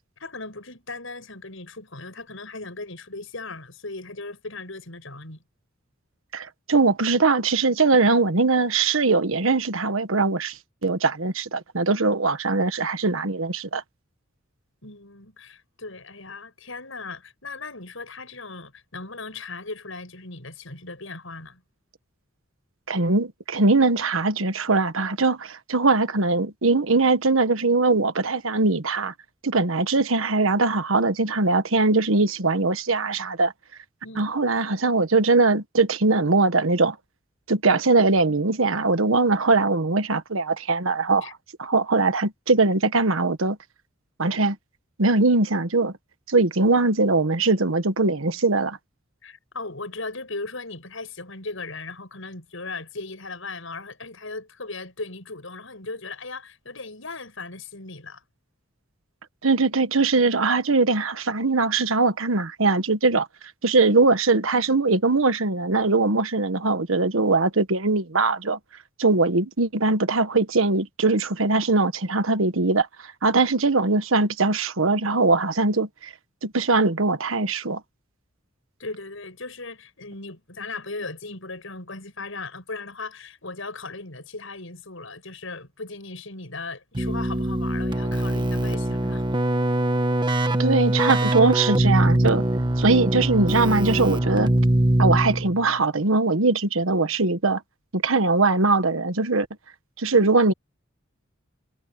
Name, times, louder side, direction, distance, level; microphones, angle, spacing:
voice 1, 0.2-5.4 14.8-21.6 34.0-34.3 41.2-41.3 49.2-58.2 78.8-89.2, left 3 dB, 70° left, 7.8 m, -37 dB
voice 2, 6.3-13.8 22.9-29.1 29.4-33.5 34.2-37.0 37.5-41.3 41.6-43.6 44.2-44.6 45.0-45.9 46.3-48.8 59.4-63.3 63.6-68.6 69.0-72.9 73.2-76.1 76.4-77.8 90.6-92.4 92.8-94.5 95.0-97.6 97.9-99.5 100.0-100.5, right 3 dB, 80° right, 1.4 m, -21 dB
Keyboard (musical), 86.9-95.7, right 1 dB, 20° right, 1.4 m, -22 dB
head